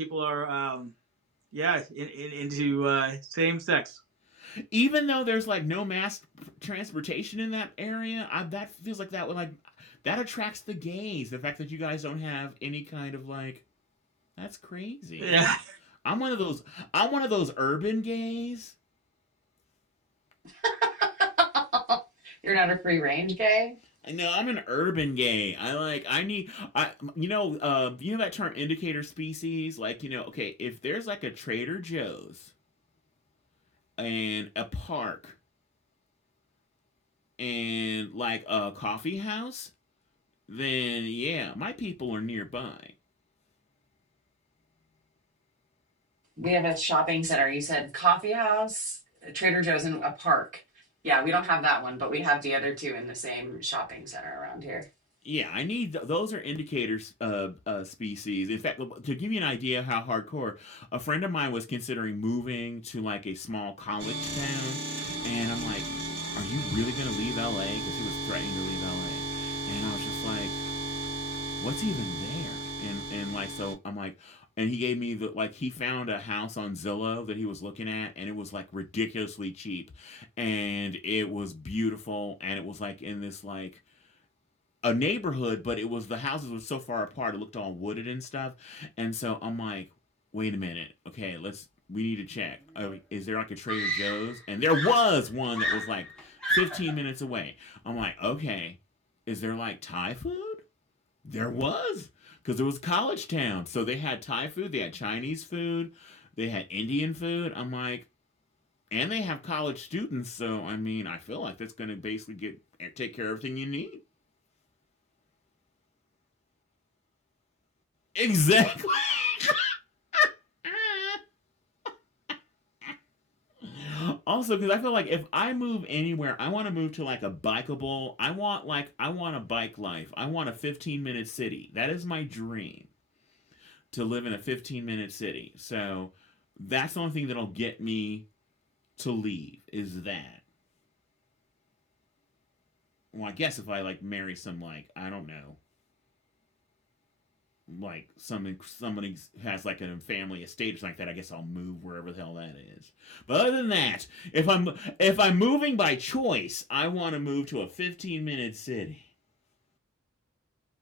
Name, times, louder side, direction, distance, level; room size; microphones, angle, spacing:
voice 1, 0.1-0.9 1.5-3.9 15.2-15.8, right 4 dB, 75° right, 0.4 m, -27 dB
voice 2, 4.4-6.2 6.6-13.5 14.4-15.4 16.0-18.7 24.1-32.5 34.0-35.3 37.4-39.7 40.5-42.8 55.2-65.8 66.4-70.5 71.6-83.7 84.8-89.8 90.3-90.9 91.1-91.6 91.9-98.8 99.3-100.6 101.2-108.0 108.9-114.0 118.1-119.8 120.1-120.4 120.6-121.2 122.3-122.4 122.8-122.9 123.6-132.7 133.6-136.1 136.6-138.2 139.0-140.4 143.1-145.5 147.7-159.0, left 3 dB, 35° left, 0.4 m, -31 dB
voice 3, 20.6-22.0 22.2-23.8 46.4-48.9 49.2-50.5 51.0-54.8, right 2 dB, 40° right, 1.4 m, -26 dB
sound 1, 64.0-73.7, right 2 dB, 60° right, 1.3 m, -34 dB
Screaming, 92.8-92.9 93.7-94.4 94.7-97.0 98.0-98.2, right 1 dB, 5° left, 1.0 m, -31 dB
2.9 x 2.4 x 2.2 m
head